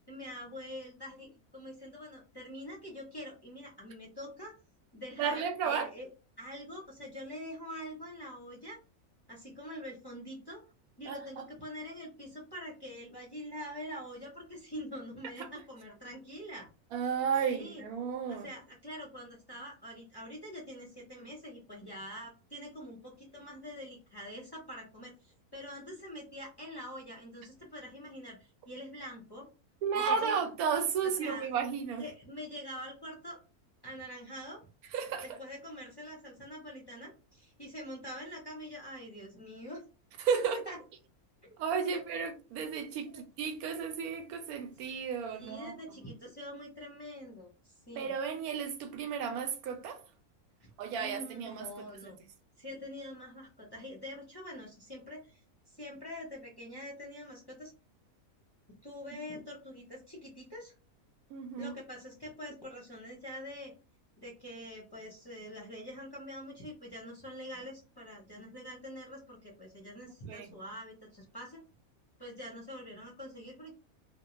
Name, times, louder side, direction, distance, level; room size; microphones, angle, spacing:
voice 1, 0.1-4.5 4.9-6.1 6.4-8.8 9.3-10.6 11.0-16.7 17.4-17.8 18.3-29.5 29.9-30.4 31.0-31.5 32.0-33.4 33.8-34.6 35.2-39.8 40.7-40.8 41.8-42.0 43.1-43.2 45.4-48.1 51.0-52.2 52.6-55.4 55.7-57.7 58.8-60.7 61.5-63.7 64.2-71.6 72.2-73.7, equal, 25° left, 0.5 m, -45 dB
voice 2, 5.2-5.9 11.1-11.2 16.9-18.5 29.8-32.1 34.9-35.4 40.2-40.6 41.6-45.7 48.0-50.0 50.8-52.1 61.3-61.7 70.3-70.5, right 6 dB, 85° right, 1.1 m, -33 dB
2.3 x 2.2 x 3.0 m
omnidirectional pair, 1.5 m